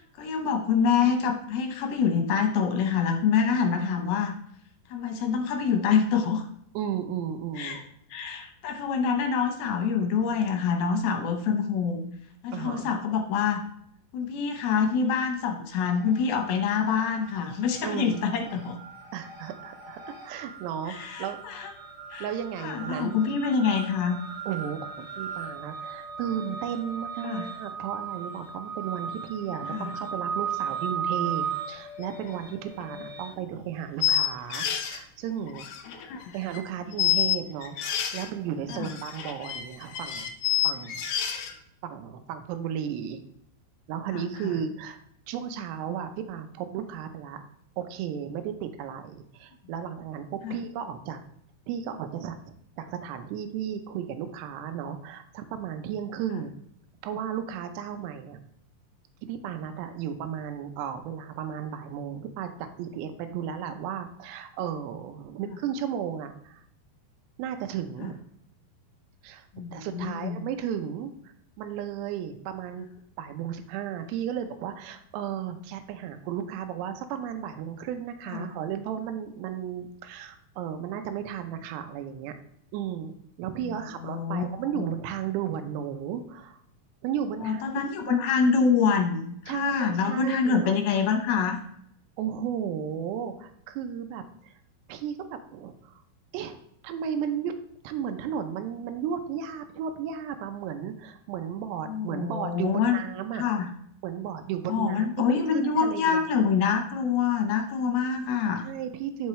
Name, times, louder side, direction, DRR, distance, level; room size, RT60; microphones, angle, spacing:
voice 1, 0.2-4.3 4.9-6.5 7.6-7.8 8.1-12.1 12.4-13.6 14.1-18.8 20.9-21.7 22.1-22.3 22.6-24.2 27.2-27.5 29.7-29.9 36.0-36.4 38.7-38.9 44.1-44.5 50.4-50.6 68.0-68.1 69.5-70.4 78.3-78.5 83.7-84.4 84.7-84.8 87.4-91.6 101.9-103.0 103.3-103.7 104.7-108.6, left 6 dB, 75° left, 3 dB, 2.5 m, -26 dB
voice 2, 6.7-7.8 12.5-12.9 17.8-18.2 19.1-21.6 22.2-23.2 24.5-35.6 36.3-40.3 40.6-41.1 41.8-43.3 43.9-45.0 45.3-47.4 47.8-51.2 51.7-52.4 52.8-56.5 57.0-58.4 59.3-66.6 67.4-68.2 69.2-69.5 69.7-71.1 71.6-72.9 73.2-82.3 82.7-83.1 83.4-86.6 87.0-88.2 89.5-90.7 92.2-94.5 94.9-95.9 96.3-96.6 96.8-97.5 97.8-103.5 104.0-106.2 108.6-109.3, right 9 dB, 80° right, 8 dB, 2.9 m, -34 dB
sound 1, 15.8-16.4 16.7-33.3, right 6 dB, 40° right, 2.1 m, -37 dB
sound 2, 32.3-32.4 32.8-32.9 34.0-35.0 35.5-36.6 36.9-38.3 38.7-41.5, left 10 dB, 90° left, 1.8 m, -28 dB
10.0 x 5.7 x 3.2 m, 0.71 s
omnidirectional pair, 5.1 m